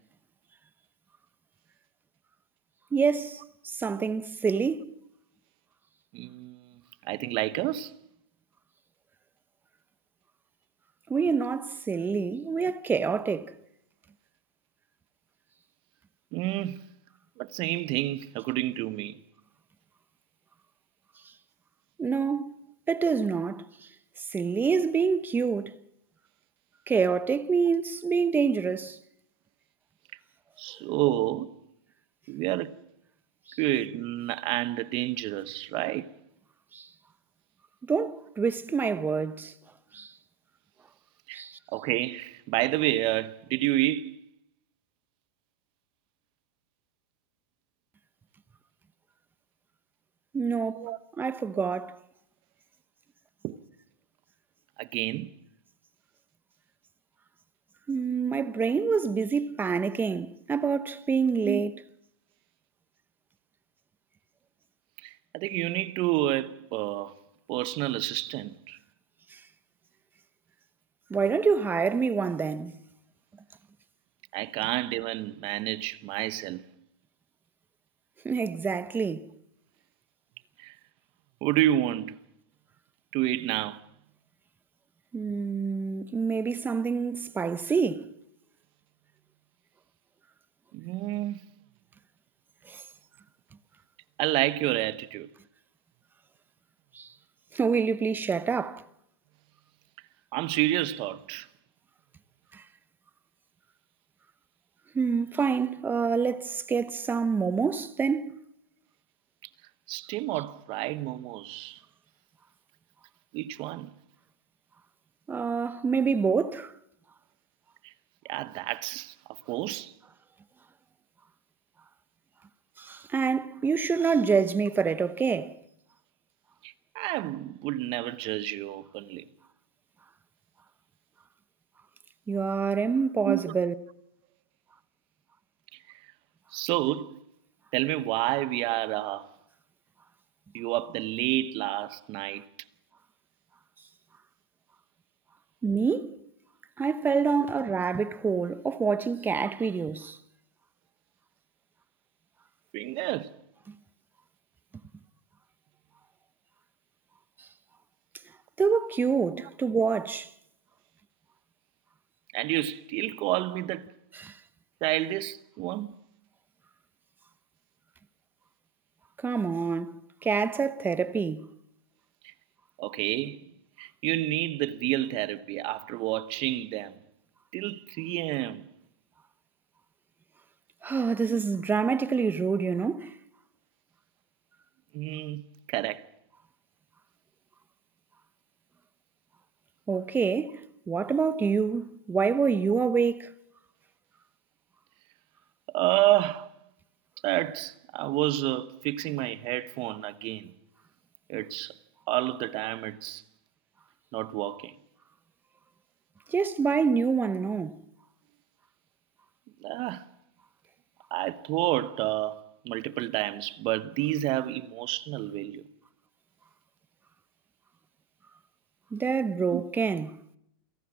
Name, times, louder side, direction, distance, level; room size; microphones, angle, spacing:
voice 1, 2.9-4.9 11.1-13.5 22.0-22.5 22.9-23.7 24.3-25.8 26.9-29.0 33.5-33.6 36.7-36.9 37.8-39.5 39.9-40.1 41.3-41.6 50.3-50.9 51.2-52.0 57.9-61.7 69.3-69.4 71.1-72.8 78.2-79.3 85.1-88.1 92.7-92.8 96.9-97.1 97.5-98.8 102.5-102.6 104.9-108.4 115.3-116.7 122.8-125.6 132.3-133.7 145.6-146.2 146.8-150.2 158.6-160.3 164.1-164.4 169.2-169.9 170.2-171.5 180.8-183.1 189.9-193.3 206.3-207.8 218.9-220.2, right 5 dB, 15° right, 1.0 m, -27 dB
voice 2, 6.1-6.7 7.0-7.9 16.3-16.9 17.4-19.2 30.6-31.5 32.3-32.8 33.6-36.1 41.3-44.2 50.7-51.0 51.5-51.6 53.4-53.6 54.8-55.3 58.4-58.5 61.4-61.6 65.0-67.1 67.5-68.8 74.3-76.7 80.6-80.7 81.4-82.2 83.1-83.8 90.7-91.4 94.2-95.3 100.3-101.5 109.9-111.8 113.3-113.9 117.8-117.9 118.2-119.1 119.5-119.9 126.6-129.2 133.2-133.4 136.5-137.2 137.7-139.3 140.5-142.4 152.7-153.3 162.3-163.9 164.8-165.9 172.2-172.3 172.8-173.4 173.8-177.0 177.5-178.6 181.3-181.4 184.9-185.4 185.7-186.0 195.7-196.5 197.2-200.5 201.3-201.7 202.1-203.2 204.1-204.7 209.6-210.0 211.1-212.4 212.6-215.6 219.5-219.6, right 16 dB, 45° right, 1.0 m, -29 dB
28.0 x 18.0 x 6.2 m
hypercardioid pair, 120°, 13 cm